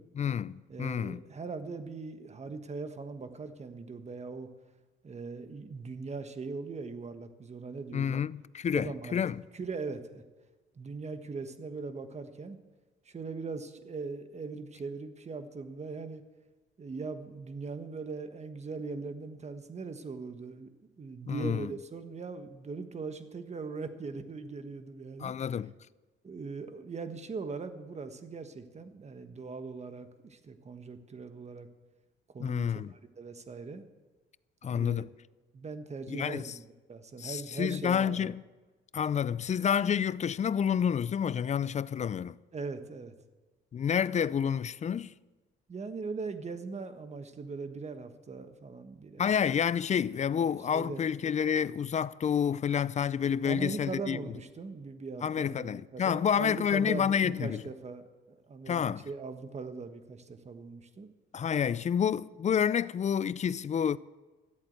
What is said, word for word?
Hmm, E, hmm. Herhalde bir haritaya falan bakarken miydi o, veya o e, dünya şeyi oluyor ya, yuvarlak, biz ona ne Hı diyoruz? hı. Dünya Küre, mı küre mi? harita? Küre, evet. Dünya küresine böyle bakarken şöyle biraz e, evirip çevirip şey yaptığımda, yani e, ya dünyanın böyle en güzel yerlerinden bir tanesi neresi olurdu e, diye böyle Hmm, sordum. Ya dönüp dolaşıp tekrar oraya geliyor, geliyordum yani. anladım. Ee, Yani şey olarak burası gerçekten, yani doğal olarak, işte konjonktürel olarak, konum Hmm, itibariyle vesaire, e, anladım. ben tercih Yani ederdim s- şahsen, her her siz daha şeyden önce dolayı. anladım. Siz daha önce yurt dışında bulundunuz değil mi hocam? Yanlış hatırlamıyorum. Evet, evet. Nerede bulunmuştunuz? Yani öyle gezme amaçlı, böyle birer hafta falan, birer Hayır, hayır, yani şey e, e, bu Avrupa şeyde ülkeleri, Uzak Doğu falan sadece böyle bölgeselde Amerika'da değil. bulunmuştum bir, bir hafta Amerika'da. Tamam, bu Amerika'da. Amerika örneği bana Avrupa'da yeter birkaç hocam. defa, Amerika Tamam. şey Avrupa'da da birkaç defa bulunmuştum. Hayır, hayır. Şimdi bu bu örnek bu ikisi bu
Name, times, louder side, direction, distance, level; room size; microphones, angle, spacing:
voice 1, 0.1-1.2 7.9-9.4 21.3-21.7 25.2-25.7 32.4-32.9 34.6-35.1 36.1-36.5 37.2-38.4 38.9-42.4 43.7-45.1 49.2-54.2 55.2-57.6 58.7-59.0 61.3-64.0, left 8 dB, 35° left, 0.4 m, -29 dB
voice 2, 0.7-4.5 5.0-8.2 8.7-9.2 9.5-10.2 10.8-12.6 13.0-16.2 16.8-20.7 21.0-25.3 26.2-31.7 32.3-33.8 34.6-35.0 35.5-38.3 42.5-43.1 45.7-49.3 50.3-51.0 53.4-61.1, right 4 dB, 35° right, 1.3 m, -40 dB
13.5 x 8.5 x 8.0 m
cardioid pair, 90°, 20 cm